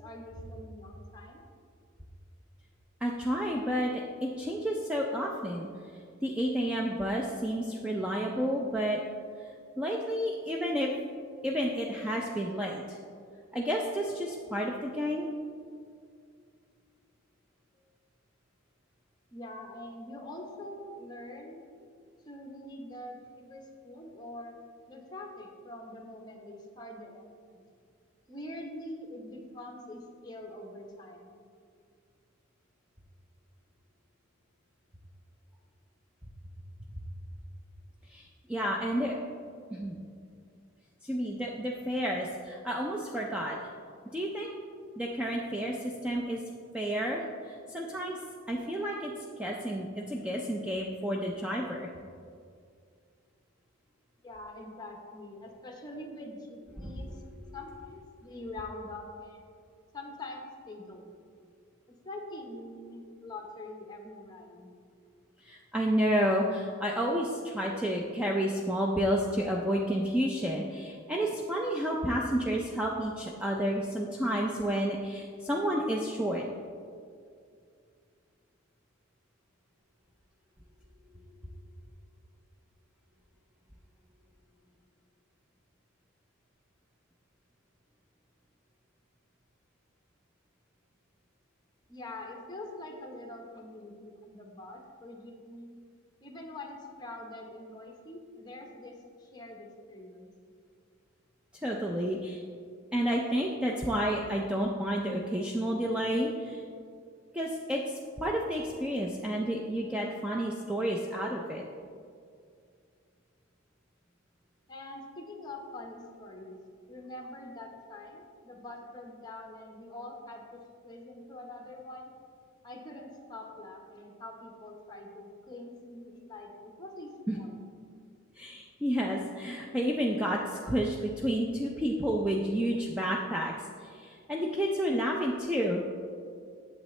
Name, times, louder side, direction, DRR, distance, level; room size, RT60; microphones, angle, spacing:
voice 1, 0.0-1.4 19.3-21.7 22.3-24.5 24.9-27.6 28.3-31.4 54.2-57.2 57.5-59.5 59.9-61.1 62.0-64.7 91.9-95.8 96.2-100.3 114.7-116.6 116.9-122.1 122.6-127.6, left 1 dB, 20° left, 1 dB, 1.0 m, -44 dB
voice 2, 3.0-5.7 6.2-9.0 9.8-10.9 11.4-13.0 13.5-15.3 38.1-39.2 39.7-40.0 41.0-43.6 44.1-44.5 45.0-46.4 46.7-48.2 48.5-49.1 49.4-51.9 56.8-57.2 65.4-76.5 101.6-102.4 102.9-106.6 107.3-111.6 127.3-127.4 128.4-133.5 133.8-135.8, equal, 5° right, -2 dB, 0.4 m, -30 dB
9.0 x 7.5 x 3.2 m, 2.2 s
head